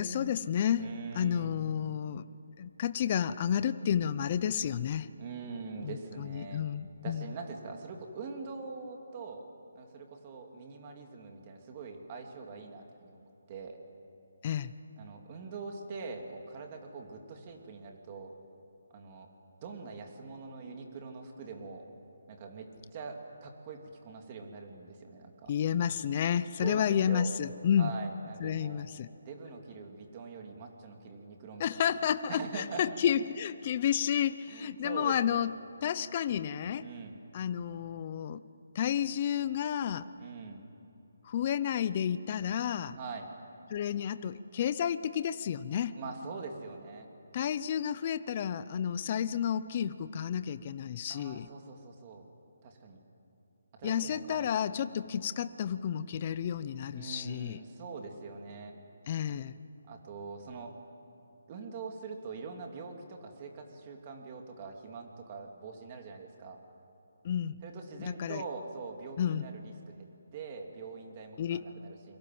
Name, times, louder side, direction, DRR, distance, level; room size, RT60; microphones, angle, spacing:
voice 1, 0.0-0.9 1.1-2.2 2.6-5.1 5.8-7.3 14.4-14.7 25.5-27.9 28.4-29.1 31.6-35.5 35.8-36.9 37.3-38.4 38.7-40.1 41.2-43.0 43.7-45.9 47.3-51.5 53.8-57.6 59.1-59.5 67.2-67.6 68.0-68.4 69.2-69.4 71.4-71.6, left 9 dB, 30° left, 13 dB, 0.6 m, -31 dB
voice 2, 0.8-1.5 5.2-6.6 7.0-9.5 9.7-13.8 15.0-18.4 18.9-19.3 19.6-21.9 22.3-25.5 26.6-27.3 27.8-28.9 29.2-31.8 32.3-33.0 34.5-35.3 36.8-37.2 40.2-40.6 42.9-43.3 45.9-47.1 51.1-52.2 52.6-53.0 53.7-54.7 56.9-58.7 59.9-60.7 61.5-66.6 67.6-70.1 70.3-72.2, right 4 dB, 25° right, 3 dB, 2.7 m, -43 dB
29.5 x 24.5 x 7.8 m, 2.8 s
hypercardioid pair, 170°, 0 cm